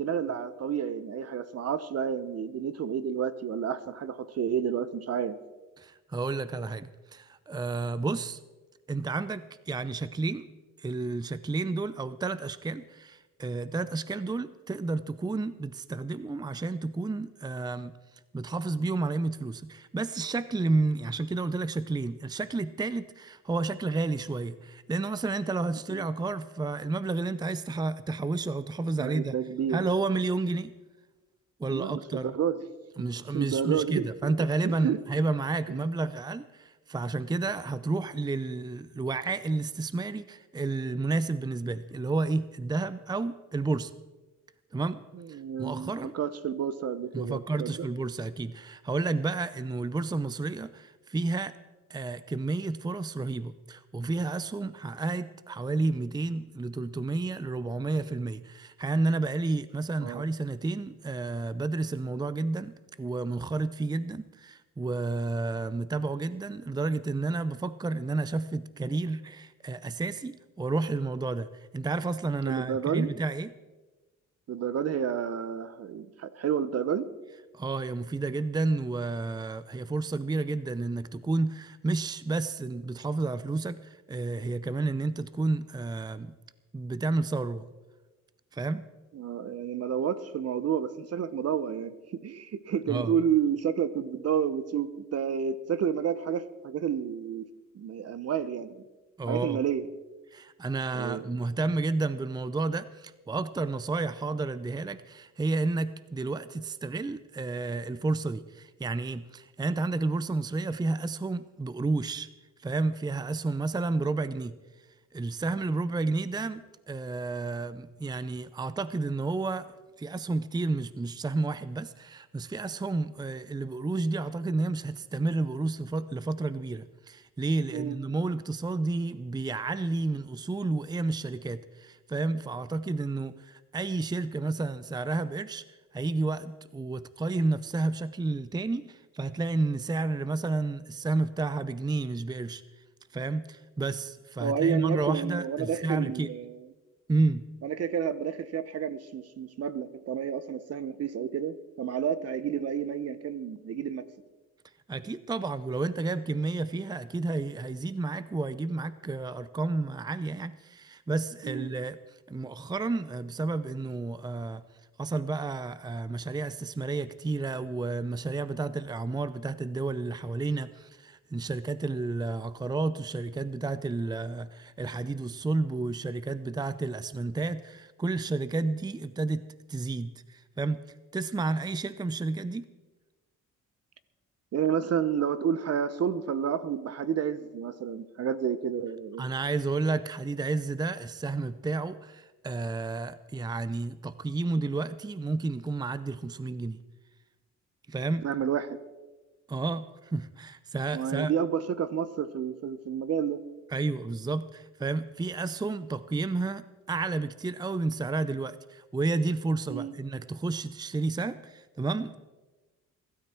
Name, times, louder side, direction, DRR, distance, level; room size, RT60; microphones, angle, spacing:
voice 1, 0.0-5.4 25.9-26.0 29.0-29.8 31.7-32.6 33.3-34.3 34.6-35.0 35.7-35.9 45.1-47.8 60.0-60.2 72.4-73.1 74.5-77.1 89.1-97.4 97.7-98.8 99.3-99.9 100.9-101.3 127.7-128.0 144.4-146.6 147.6-154.1 161.4-161.7 184.5-189.3 198.2-198.8 200.9-203.4 209.7-209.9, right 8 dB, 55° right, 15 dB, 1.0 m, -30 dB
voice 2, 5.8-8.4 8.9-10.5 10.8-18.0 18.3-29.3 29.7-30.7 31.6-32.3 33.0-43.9 44.7-45.0 45.3-46.2 47.1-51.5 51.9-73.5 77.5-86.3 86.7-87.7 88.5-88.8 92.9-93.1 99.2-99.6 100.3-112.3 112.6-114.6 115.1-119.7 120.0-135.6 135.9-142.6 143.1-146.3 147.1-147.5 154.9-164.6 165.0-179.4 179.7-182.7 189.2-196.8 197.9-198.3 199.5-201.3 203.7-212.2, right 3 dB, 15° right, 15 dB, 0.6 m, -31 dB
22.0 x 13.0 x 4.5 m, 1.2 s
cardioid pair, 90°, 30 cm